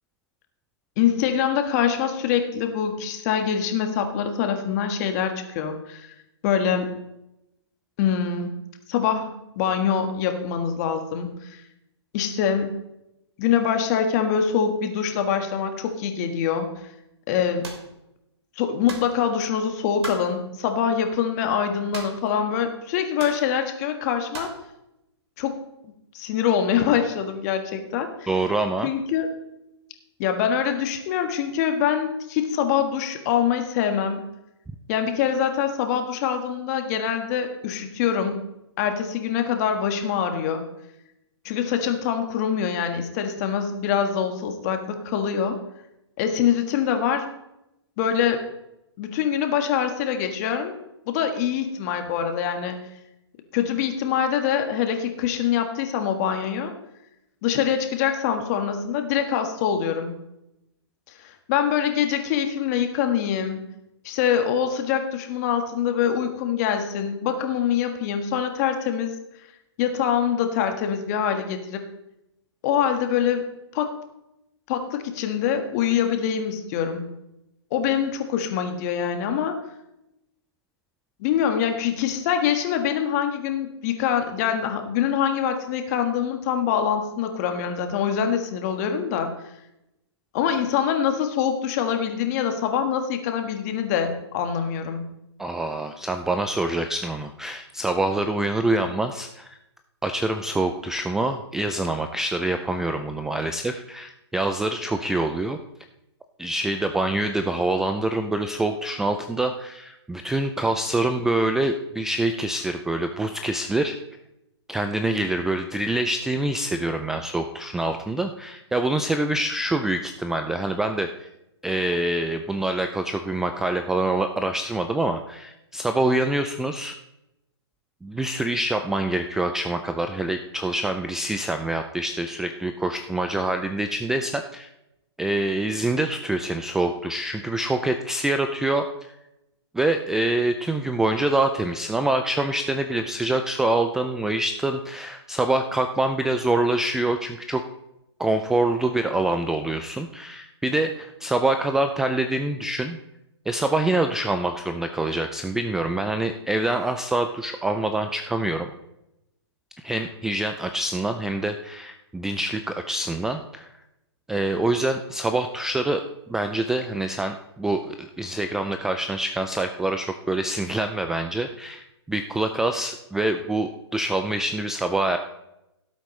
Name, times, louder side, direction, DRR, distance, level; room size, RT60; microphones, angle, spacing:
voice 1, 1.0-6.1 6.4-6.9 8.0-8.6 8.9-11.6 12.1-12.8 13.4-16.7 17.3-17.7 18.6-24.5 25.4-25.5 26.1-28.3 28.8-29.3 30.2-34.2 34.9-38.5 38.8-40.6 41.4-45.6 46.2-47.3 48.0-48.4 49.0-50.8 51.1-52.8 53.5-56.7 57.4-60.1 61.2-63.7 64.0-69.1 69.8-71.8 72.6-73.4 73.7-74.0 74.7-77.1 77.7-79.6 81.2-89.3 90.3-95.1, left 8 dB, 35° left, 6 dB, 1.5 m, -24 dB
sound 1, 17.6-17.9 18.9-19.1 20.0-20.3 21.9-22.3 22.6-22.7 23.2-23.4 24.3-24.6, right 4 dB, 70° right, 2.9 m, -37 dB
voice 2, 28.3-28.9 95.4-99.5 100.0-105.6 106.4-114.0 114.7-121.3 121.6-126.9 128.0-134.7 135.2-139.1 139.7-147.6 148.2-153.0 153.5-158.7 159.8-163.7 164.3-166.0 166.3-175.2, right 2 dB, 5° right, 7 dB, 0.3 m, -25 dB
17.0 x 8.1 x 3.2 m, 0.87 s
hypercardioid pair, 140°, 14 cm